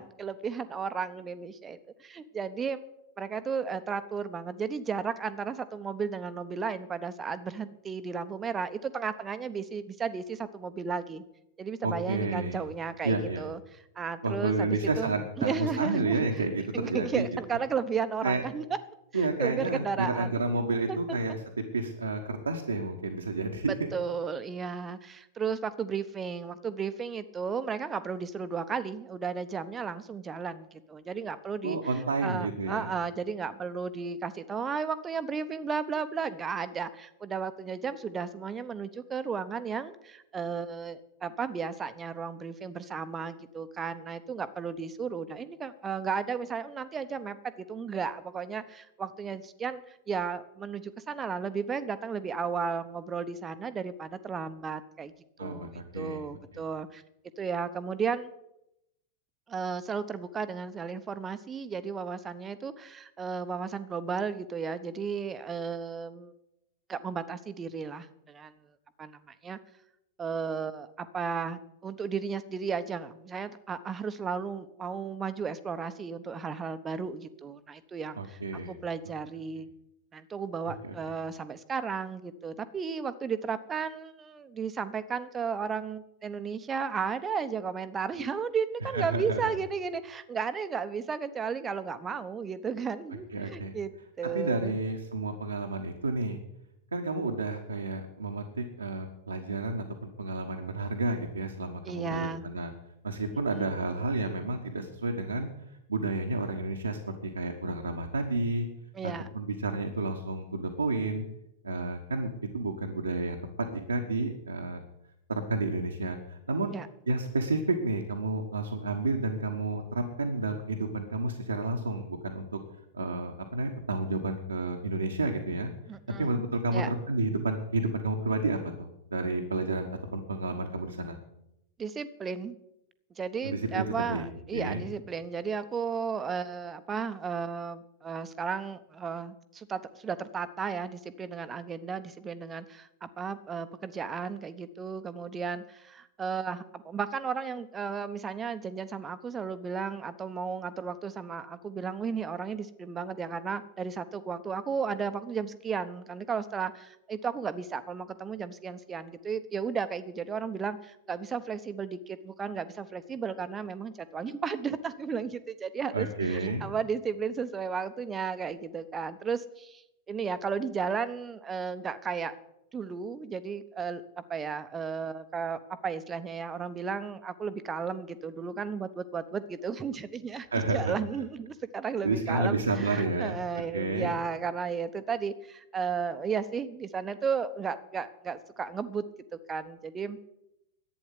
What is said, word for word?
Kelebihan orang Indonesia itu. Jadi mereka itu, eee, teratur banget. Jadi jarak antara satu mobil dengan mobil lain pada saat berhenti di lampu merah, itu tengah-tengahnya bisi bisa diisi satu mobil lagi. Jadi bisa Oke. bayangin kan jauhnya Iya kayak iya iya. gitu. Ah, Wah, kalau terus habis Indonesia itu sangat canggih sekali loh ya, yang kayak gitu. Tapi nggak sih? kan karena kelebihan orang Kayak kan, iya, kayaknya kelebihan jarak kendaraan. antara mobil itu kayak setipis, eee, kertas deh mungkin, bisa jadi. Betul, iya. Terus waktu briefing, waktu briefing itu mereka nggak perlu disuruh dua kali, udah ada jamnya langsung jalan gitu. Jadi nggak perlu di Oh, on time eee, gitu ya? heeh, jadi nggak perlu dikasih tahu, "Hai, waktunya briefing bla bla bla," nggak ada. Udah waktunya jam, sudah semuanya menuju ke ruangan yang, eee, apa, biasanya ruang briefing bersama gitu kan. Nah, itu nggak perlu disuruh. Nah, ini kan, eee, nggak ada misalnya, "Oh, nanti aja mepet," gitu, enggak. Pokoknya waktunya sekian, ya menuju ke sana lah, lebih baik datang lebih awal, ngobrol di sana daripada terlambat, kayak gitu. Lambat, oke Itu, oke. betul. Itu ya. Kemudian Eee, selalu terbuka dengan segala informasi, jadi wawasannya itu, eee, wawasan global gitu ya. Jadi, mmm, nggak membatasi dirilah dengan apa namanya, eee, apa, untuk dirinya sendiri aja, misalnya a a harus selalu mau maju eksplorasi untuk hal-hal baru gitu. Nah, itu yang Oke aku oke. pelajari. Nah, itu aku bawa, Oke oke. eee, sampai sekarang gitu. Tapi waktu diterapkan, disampaikan ke orang Indonesia, ada aja komentarnya, "Oh, ini kan nggak bisa gini gini." Nggak ada yang nggak bisa kecuali kalau nggak mau gitu kan, Oke oke. gitu. Tapi dari semua pengalaman itu nih, kan kamu udah kayak memetik, eee, pelajaran ataupun pengalaman yang berharga gitu ya selama kamu tinggal di Iya, sana. Meskipun ada mhm, hal-hal yang memang tidak sesuai dengan budayanya orang Indonesia seperti kayak kurang ramah tadi, iya, ataupun bicaranya itu langsung to the point, eee, kan itu bukan budaya yang tepat jika di, eee, terapkan di Indonesia. Namun iya, yang spesifik nih kamu langsung ambil dan kamu terapkan dalam kehidupan kamu secara langsung, bukan untuk Eee, apa namanya, pertanggungjawaban ke Indonesia gitu ya, tapi mhm, betul-betul kamu iya. terapkan di hidupan kehidupan kamu pribadi apa tuh, dari pelajaran ataupun pengalaman kamu di sana? Disiplin. Oh, Jadi disiplin tadi, apa oke. iya disiplin. Jadi aku, eee, apa, eee eee, sekarang, eee, suta sudah tertata ya, disiplin dengan agenda, disiplin dengan apa, eee, pekerjaan kayak gitu. Kemudian, eee, ap bahkan orang yang, eee, misalnya janjian sama aku selalu bilang atau mau ngatur waktu sama aku bilang, "Wih, ini orangnya disiplin banget ya," karena dari satu ke waktu, "Aku ada waktu jam sekian." Nanti kalau setelah itu aku nggak bisa, kalau mau ketemu jam sekian-sekian gitu, ya udah kayak gitu. Jadi orang bilang, "Nggak bisa fleksibel dikit," bukan nggak bisa fleksibel karena memang jadwalnya padat, aku bilang gitu. Jadi harus Oke. apa, disiplin sesuai waktunya kayak gitu kan. Terus ini ya, kalau di jalan, eee, nggak kayak dulu, jadi, eee, apa ya, eee, ke apa ya istilahnya ya, orang bilang aku lebih kalem gitu. Dulu kan buat buat buat buat gitu kan jadinya di jalan, sekarang Jadi lebih sekarang lebih kalem. sabar ya? Oke. Heeh, ya karena ya itu tadi, eee, iya sih di sana tuh nggak nggak nggak suka ngebut gitu kan. Jadi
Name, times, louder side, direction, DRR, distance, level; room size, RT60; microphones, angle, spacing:
voice 1, 0.0-2.8 3.2-11.2 11.6-13.6 14.0-15.1 15.4-16.3 16.7-18.6 19.1-20.4 20.9-21.2 23.9-31.8 32.2-55.1 55.4-57.0 57.4-58.3 59.5-66.3 66.9-68.5 69.0-69.6 70.2-78.4 78.7-79.7 80.1-94.7 101.8-102.5 108.9-109.3 116.7-116.9 125.9-126.4 126.7-126.9 131.8-132.6 133.2-169.8 170.1-172.4 172.7-180.5 180.7-189.0 189.3-190.2, right 6 dB, 20° right, 13 dB, 0.9 m, -34 dB
voice 2, 11.8-12.7 13.0-13.4 14.2-17.3 17.5-17.6 18.2-18.4 19.1-21.4 21.7-23.9 31.6-32.9 55.4-56.3 56.5-56.6 78.2-78.8 80.8-80.9 88.8-89.5 93.3-93.7 94.3-96.4 96.9-102.7 103.0-105.5 105.9-108.7 109.0-111.2 111.6-114.8 115.3-116.7 117.1-122.6 122.9-125.7 126.2-131.2 133.4-134.3 134.5-134.8 165.9-166.6 180.5-180.9 182.0-183.4 183.7-184.1, right 2 dB, 75° right, 3 dB, 1.3 m, -30 dB
11.5 x 9.1 x 9.5 m, 0.83 s
figure-of-eight pair, 90°, 0 cm